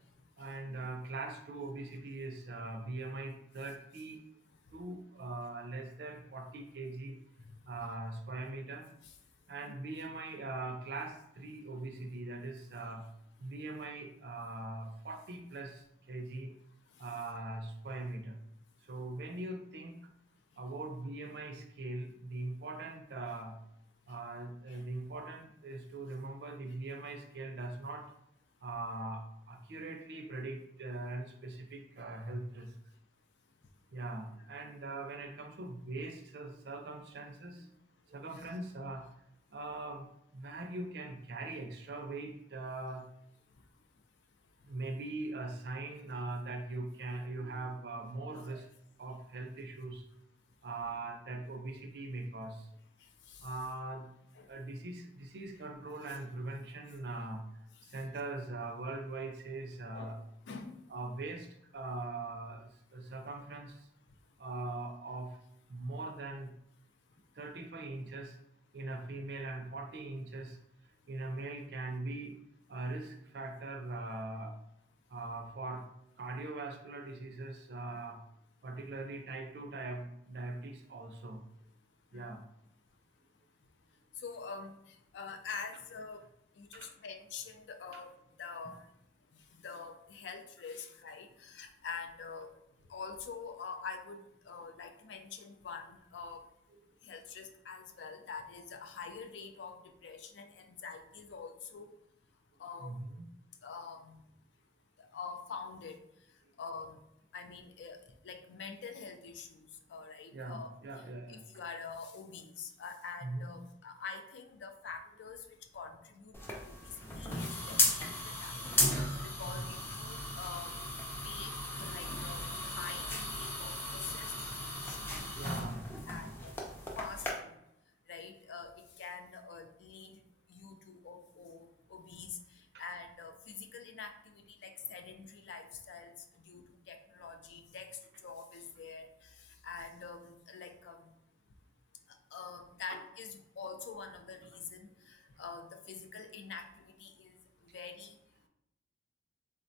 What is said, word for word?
And uh, class two obesity is uh, B M I thirty to uh, less than forty kilograms uh, square meter, and B M I uh, class three obesity, that is uh, B M I uh, forty plus kg uh, square meter. So when you think about B M I scale, the important uh, uh, the important is to remember the B M I scale does not uh, accurately predict uh, specific uh, health risks. Yeah, and uh, when it comes to waste cir- circumstances, circumference, uh, uh, where you can carry extra weight, uh, maybe a sign uh, that you can you have uh, more risk of health issues uh, that obesity may cause. Uh, uh, disease disease control and prevention uh, centers uh, worldwide says uh, uh, waist uh, s- circumference uh, of more than thirty-five inches in a female and forty inches in a male can be a risk factor uh, uh, for cardiovascular diseases, uh, particularly type two dia- diabetes also. Yeah. So, um, uh, as uh, you just mentioned, uh, the the health risk, right? And uh, also, uh, I would uh, like to mention one uh, health risk as well. That is a higher rate of depression and anxiety is also um, Mhm. um, uh, founded. Um, I mean, uh, like mental health issues, uh, right? Yeah, Uh, yeah, yeah, yeah. if you are uh, obese, uh, and uh, Mhm. I think the factors which contribute to obesity is definitely the diet, because if you um, take like a high intake of processed sugar Yeah. and fast food, right? Uh, it can uh, lead you to o- o- obese, and uh, physical inactivity like sedentary lifestyles due to technology, desk job is there, and um, like um, uh, that is also one of the reason. Uh, the physical inactivity is very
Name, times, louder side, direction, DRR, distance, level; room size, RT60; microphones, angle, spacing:
voice 1, 0.4-4.2 4.7-7.2 7.7-8.9 9.5-13.0 13.4-15.7 16.1-16.5 17.0-18.3 18.9-20.0 20.6-23.5 24.1-28.0 28.6-29.2 29.5-32.7 33.9-37.6 38.1-39.0 39.5-40.0 40.3-43.0 44.7-48.6 49.0-50.0 50.6-52.6 53.4-54.0 54.5-57.4 57.9-60.2 60.9-61.5 61.7-62.6 62.9-63.7 64.4-65.3 65.7-66.5 67.4-68.3 68.7-70.5 71.1-72.3 72.7-73.1 73.3-74.5 75.1-75.8 76.2-78.2 78.6-81.4 82.1-82.4 87.9-88.0 102.8-103.3 110.3-111.4 113.2-113.7 119.4-119.6 125.4-125.8 142.9-143.0, right 2 dB, 65° right, 5 dB, 0.4 m, -41 dB
voice 2, 60.5-60.8 77.9-78.0 82.1-82.3 84.2-86.3 86.6-88.1 88.4-88.9 89.6-92.6 92.9-94.2 94.5-96.5 97.0-101.9 102.6-102.9 103.6-104.2 105.0-106.0 106.6-107.0 107.3-108.0 108.2-110.7 111.5-115.4 115.7-118.6 119.0-120.8 121.2-125.4 126.1-126.5 127.0-127.6 128.1-130.2 130.5-132.4 132.8-136.1 136.4-141.1 142.3-147.4 147.6-148.1, left 5 dB, 80° left, 6 dB, 0.4 m, -46 dB
sound 1, 116.3-127.3, left 1 dB, 15° left, 0.4 m, -36 dB
3.4 x 2.1 x 2.6 m, 0.78 s
head